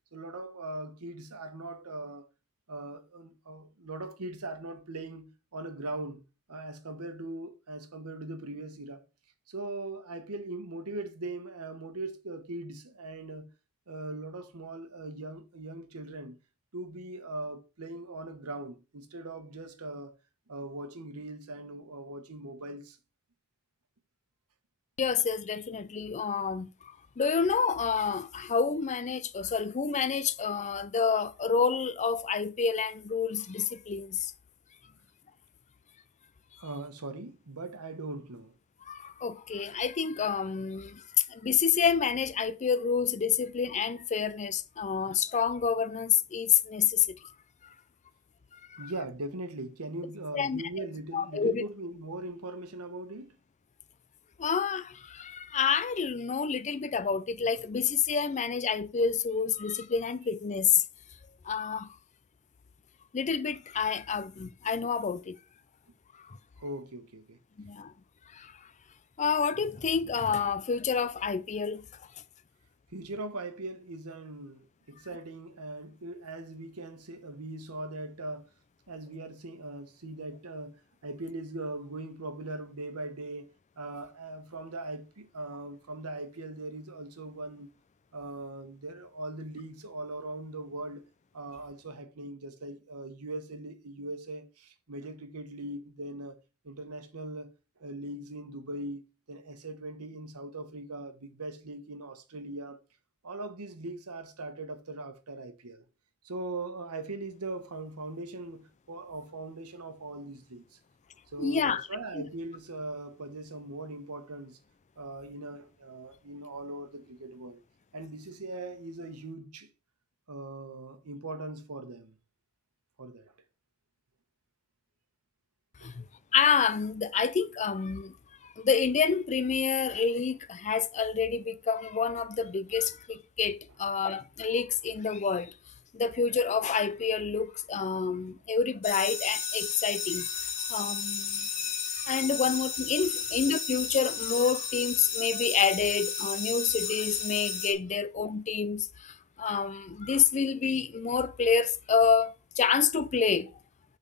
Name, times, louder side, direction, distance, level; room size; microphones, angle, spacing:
voice 1, 0.1-2.3 2.7-6.2 6.5-9.0 9.5-13.5 13.9-16.4 16.7-20.1 20.5-23.0 36.6-38.5 48.8-53.3 66.6-67.4 72.9-78.5 78.9-87.7 88.1-91.1 91.3-96.4 96.6-97.5 97.8-102.8 103.2-105.8 106.2-110.8 111.3-114.6 115.0-117.6 117.9-119.7 120.3-122.2 123.0-123.3 125.8-125.9 141.1-141.2, right 2 dB, 80° right, 1.1 m, -40 dB
voice 2, 25.0-34.3 38.9-47.2 48.5-48.9 50.3-50.9 51.1-51.6 54.4-60.8 61.5-61.9 63.1-65.4 66.3-66.4 67.6-67.9 68.3-68.5 69.2-71.8 111.4-111.9 112.1-112.3 125.8-128.2 128.6-135.5 135.9-153.5, left 6 dB, 35° left, 0.4 m, -28 dB
sound 1, 138.8-147.7, left 7 dB, 70° left, 1.8 m, -33 dB
7.1 x 4.1 x 5.3 m
head